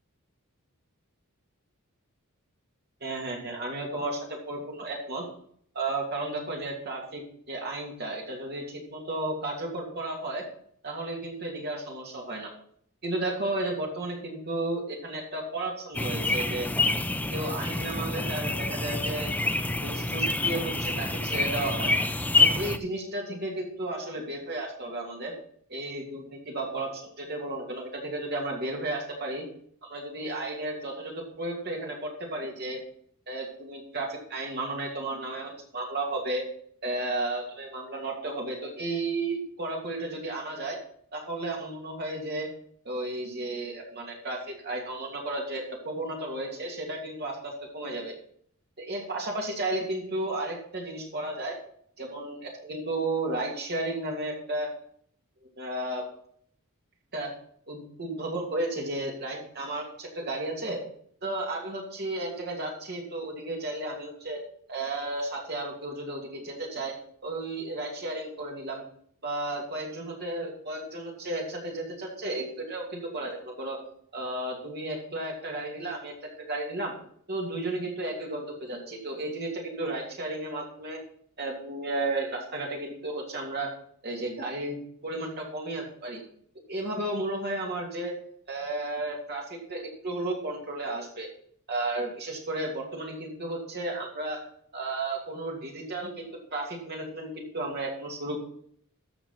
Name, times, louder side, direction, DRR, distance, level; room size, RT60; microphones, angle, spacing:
voice 1, 3.0-5.2 5.7-10.4 10.8-12.5 13.0-16.7 17.3-19.3 19.8-21.9 22.4-25.3 25.7-29.4 29.9-32.8 33.3-36.4 36.8-40.8 41.1-42.5 42.8-48.1 48.8-51.6 52.0-54.7 55.4-56.0 57.1-57.3 57.7-60.8 61.2-64.4 64.7-66.9 67.2-68.8 69.2-73.8 74.1-76.9 77.3-81.0 81.4-83.7 84.0-84.8 85.0-86.2 86.7-88.2 88.5-91.3 91.7-94.4 94.7-98.4, right 2 dB, 50° right, -1 dB, 2.6 m, -33 dB
sound 1, 15.9-22.8, left 2 dB, 5° left, 0.5 m, -27 dB
13.5 x 6.1 x 4.4 m, 0.64 s
head